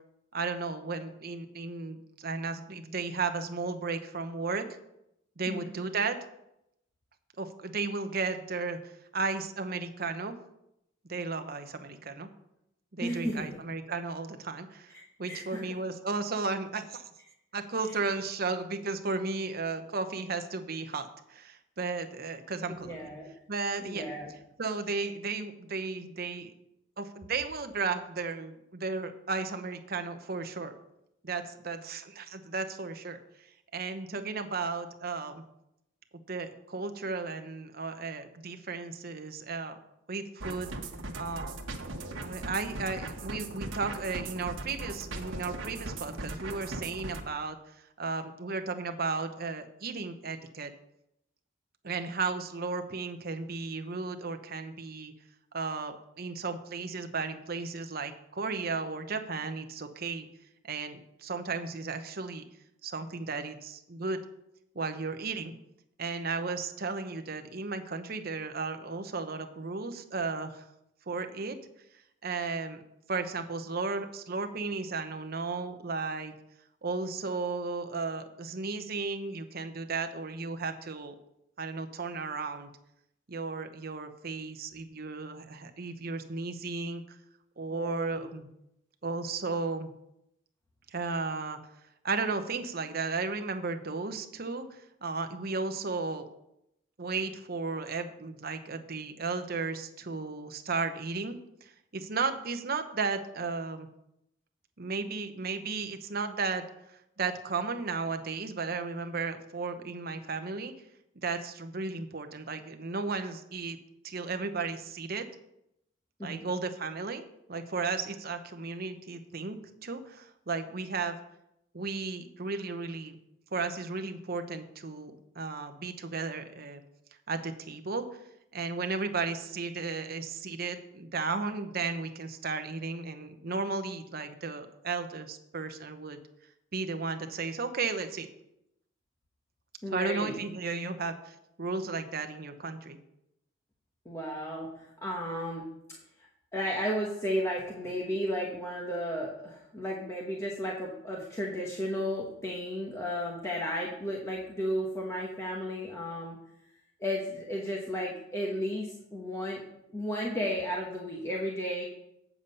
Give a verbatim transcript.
I don't know, when in in and as if they have a small break from work, they would do that. Of c- they will get their ice americano. They love ice americano. They drink ice americano all the time, which for me was also an, a cultural shock because for me, uh, coffee has to be hot, but because I'm Colombian. Yeah, But yeah, yeah. so they they they they of they will grab their their ice americano for sure. That's that's that's, that's for sure. And talking about um the cultural and uh, uh, differences uh, with food. Uh, I, I we we talked uh, in our previous in our previous podcast. We were saying about um, we were talking about uh, eating etiquette and how slurping can be rude or can be uh, in some places, but in places like Korea or Japan, it's okay. And sometimes it's actually something that it's good while you're eating. And I was telling you that in my country, there are also a lot of rules uh, for it. Um, for example, slur- slurping is a no-no. Like also uh, sneezing, you can do that, or you have to, I don't know, turn around your your face if you if you're sneezing, or um, also uh, I don't know, things like that. I remember those two. Uh, we also wait for ev- like uh, the elders to start eating. It's not it's not that um, maybe maybe it's not that that common nowadays, but I remember for in my family that's really important. Like no one's eat till everybody's seated, like all the family. Like for us it's a community thing too. Like we have we really really for us it's really important to uh, be together uh, at the table, and when everybody's seated is seated down, then we can start eating. And normally like the eldest person would be the one that says okay, let's eat. So I don't know if Right. you you have rules like that in your country. Wow. Um I, I would say like maybe like one of the like maybe just like a, a traditional thing um that I li- like do for my family. Um it's it's just like at least one one day out of the week, every day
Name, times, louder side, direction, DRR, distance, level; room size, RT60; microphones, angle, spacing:
voice 1, 0.3-4.7 5.4-6.2 7.4-10.4 11.1-12.3 12.9-17.1 17.5-23.0 23.5-24.1 24.6-26.5 27.0-30.7 31.2-33.2 33.7-35.4 36.3-39.8 40.1-40.7 41.2-41.6 42.2-50.7 51.8-55.1 55.5-60.3 60.6-62.4 62.8-64.2 64.7-65.5 66.0-70.6 71.1-71.6 72.2-72.8 73.1-76.3 76.8-81.1 81.6-82.7 83.3-87.2 87.6-88.5 89.0-89.9 90.9-91.6 92.0-96.2 97.0-103.9 104.8-110.7 111.2-113.8 114.0-115.2 116.2-117.2 117.5-121.2 121.7-123.2 123.5-126.8 127.3-128.1 128.5-136.2 136.7-138.3 139.9-143.0, right 4 dB, 50° right, 7 dB, 0.9 m, -34 dB
voice 2, 5.5-5.9 13.0-13.6 14.9-15.7 22.7-23.3 23.8-24.3 87.7-88.2 116.2-116.5 139.8-140.4 144.0-145.7 146.5-156.4 157.0-159.6 159.9-161.8, equal, 15° left, -2 dB, 1.1 m, -34 dB
sound 1, 40.4-47.2, right 2 dB, 75° right, 1.3 m, -39 dB
8.4 x 7.2 x 5.4 m, 0.81 s
head